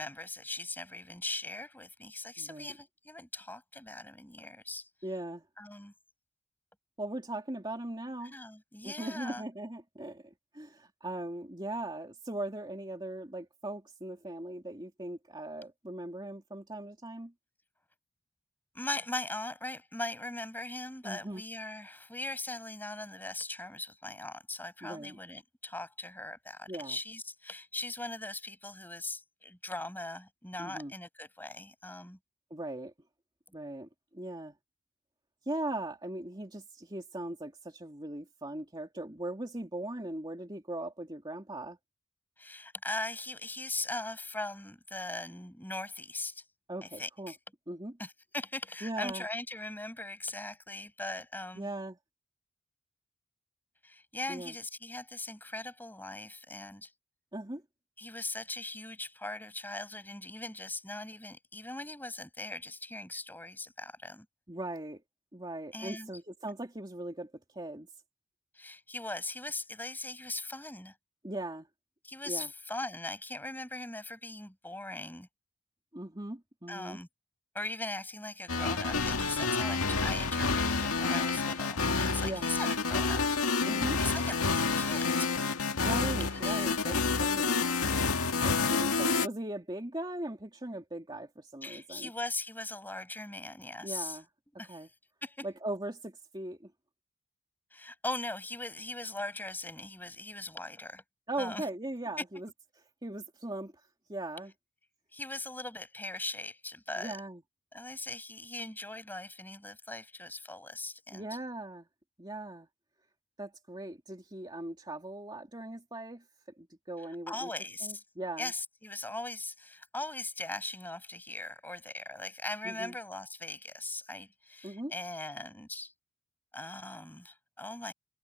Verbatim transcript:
members that she's never even shared with me 'cause, like I said, we Right. haven't we haven't talked about him in years. Yeah. Um Well, we're talking about him now. Wow, yeah. Um, yeah, so are there any other, like, folks in the family that you think, uh, remember him from time to time? My my aunt, right, might remember him, but Mhm. we are we are sadly not on the best terms with my aunt, so I probably Right. wouldn't talk to her about it. Yeah. She's she's one of those people who is drama, not Mhm. in a good way, um Right. Right. Yeah. Yeah, I mean, he just he sounds like such a really fun character. Where was he born, and where did he grow up with your grandpa? Uh, he he's, uh, from the N Northeast, I Okay, think. cool. Mhm. I'm Yeah. trying to remember exactly, but, um Yeah. Yeah, and he Yeah. just he had this incredible life, and Uh-huh. he was such a huge part of childhood, and even just not even even when he wasn't there, just hearing stories about him. Right, right, and And so it sounds like he was really good with kids. He was he was like I say, he was fun. Yeah. He was Yeah. fun, I can't remember him ever being boring. Mhm, mhm. Um, or even acting like a grown-up, at least that's how I I interpreted him when I was little. It's like, Yeah. he's not a grown-up. Mhm. He's like a little kid. Right, right, that's great. That's really funny. Was he a big guy? I'm picturing a big guy for some He reason. was he was a larger man, yes. Yeah, okay. Like, over six feet? Oh, no, he was he was larger as in he was he was wider. Oh, Um okay, yeah, yeah, he was he was plump, yeah. He was a little bit pear-shaped, but, Yeah. like I say, he he enjoyed life, and he lived life to his fullest, and Yeah, yeah. That's great. Did he, um, travel a lot during his life? D go anywhere interesting? Always. Yeah. Yes, he was always always dashing off to here or there. Like, I Mhm. remember Las Vegas, I Mhm. and, um, oh my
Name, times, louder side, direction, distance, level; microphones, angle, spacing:
voice 1, 0.0-4.9 5.6-5.9 8.2-9.5 18.7-32.2 42.4-46.4 46.8-47.4 48.0-51.7 53.8-56.9 58.0-64.3 65.7-66.1 68.5-70.9 72.0-75.3 76.7-77.1 77.5-83.2 84.0-85.3 86.4-86.9 91.6-94.2 94.6-94.9 95.2-95.5 97.7-101.0 101.4-101.7 105.1-107.2 107.7-111.3 117.3-118.0 118.4-125.9 126.5-127.9, left 2 dB, 10° left, 7.3 m, -40 dB
voice 2, 2.4-2.7 5.0-5.5 7.0-8.3 8.8-17.3 21.0-21.4 24.8-25.2 26.7-27.0 30.6-30.9 32.5-32.9 33.5-34.6 35.4-41.8 46.7-47.3 47.7-48.0 48.8-49.3 51.5-52.0 54.3-54.6 57.3-57.6 64.5-65.0 65.3-67.9 71.2-71.7 72.3-72.5 75.9-77.0 82.2-82.5 83.6-84.0 85.8-87.7 88.4-92.1 93.8-94.3 94.7-94.9 95.4-96.7 101.3-104.5 107.0-107.4 111.1-111.9 112.2-112.7 113.4-116.2 116.6-117.5 117.8-118.5 122.6-122.9 124.6-124.9, right 1 dB, 20° right, 2.8 m, -39 dB
sound 1, 78.5-89.3, left 4 dB, 80° left, 1.9 m, -29 dB
head